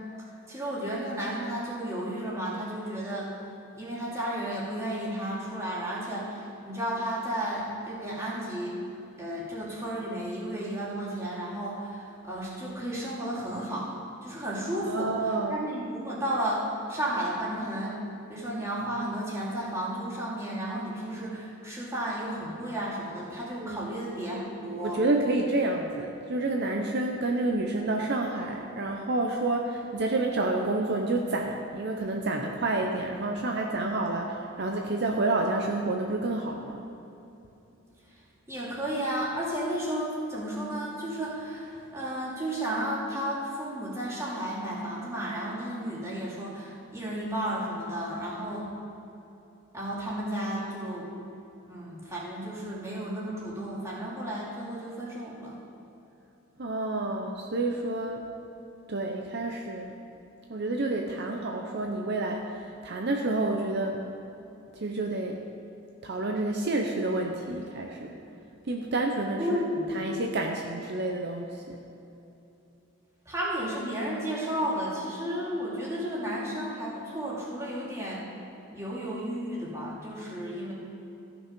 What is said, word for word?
其实我觉得那个男生他就犹豫了嘛，他就觉得，因为他家里人也不愿意他出来，而且你知道他在这边安吉，呃，这个村里面一个月一万块钱，然后呃就可以生活的很好，就是很舒服。但是你如果到了上海的话，你可能比如说你要花很多钱在房租上面，然后你平时吃饭又很贵啊什么的，他就考虑的点很多。我觉得可以这样子，就是这个男生跟这个女生到上海。然后说你在这边找一个工作，你就攒，因为可能攒得快一点，然后上海攒好了，然后再可以再回老家生活，那不是更好吗？也可以啊，而且那时候怎么说呢，就是，嗯、呃，就想让他父母在上海买房子嘛，然后那个女的也说一人一半什么的，然后，然后他们家就，嗯，反正就是没有那么主动，反正后来最后就分手了。哦，所以说。对，一开始我觉得就得谈好，说你未来谈的时候，我觉得其实就得讨论这个现实的问题，一开始，并不单纯的是谈一些感情之类的东西。他们也是别人介绍的，其实我觉得这个男生还不错，除了有点犹犹豫豫的吧，就是因为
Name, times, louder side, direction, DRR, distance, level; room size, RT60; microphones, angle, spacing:
voice 1, 0.5-3.3 3.7-8.8 9.2-13.9 14.2-18.0 18.3-25.0 38.5-48.7 49.7-51.1 51.7-55.6 69.4-69.9 73.3-78.2 78.7-80.7, right 1 dB, 15° right, -6 dB, 2.2 m, -33 dB
voice 2, 14.8-15.6 23.6-23.9 24.7-36.8 56.6-58.3 58.9-59.9 60.5-64.0 64.7-65.4 66.0-68.1 68.7-69.6 69.9-71.8, right 2 dB, 55° right, 2 dB, 0.7 m, -29 dB
14.0 x 6.3 x 5.2 m, 2.9 s
head